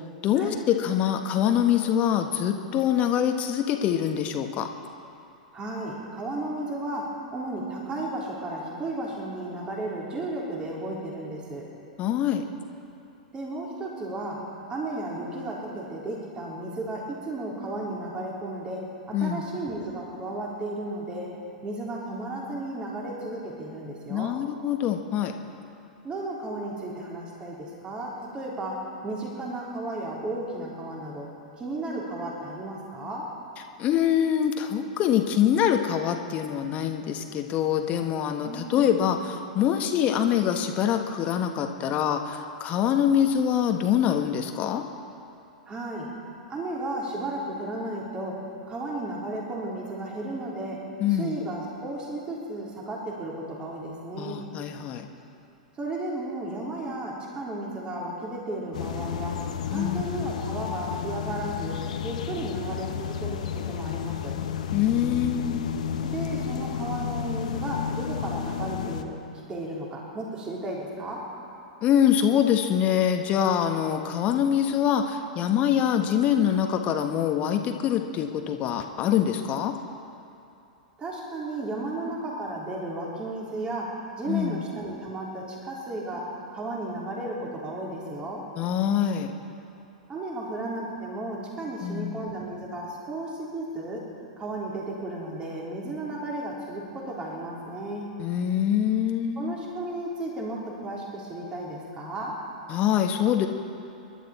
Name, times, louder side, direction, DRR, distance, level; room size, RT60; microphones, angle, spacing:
voice 1, 0.2-4.7 12.0-12.4 19.1-19.5 24.1-25.3 33.8-44.8 51.0-51.4 54.2-55.0 59.7-60.1 64.7-65.7 71.8-79.7 84.3-84.6 88.6-89.3 91.8-92.2 98.2-99.6 102.7-103.5, left 9 dB, 35° left, 5 dB, 1.4 m, -24 dB
voice 2, 5.5-11.6 13.3-14.4 14.7-21.3 21.6-24.3 26.0-31.3 31.6-33.3 38.4-38.9 45.7-46.1 46.5-48.4 48.7-50.8 51.1-54.4 55.8-59.4 59.7-61.8 62.0-64.3 66.0-69.2 69.5-71.2 81.0-88.4 90.1-94.0 94.4-98.1 99.4-102.4, right 2 dB, 20° right, -3 dB, 3.5 m, -34 dB
sound 1, 58.7-69.0, left 8 dB, 65° left, 1.1 m, -32 dB
28.5 x 11.5 x 4.3 m, 2.7 s
figure-of-eight pair, 100°, 4 cm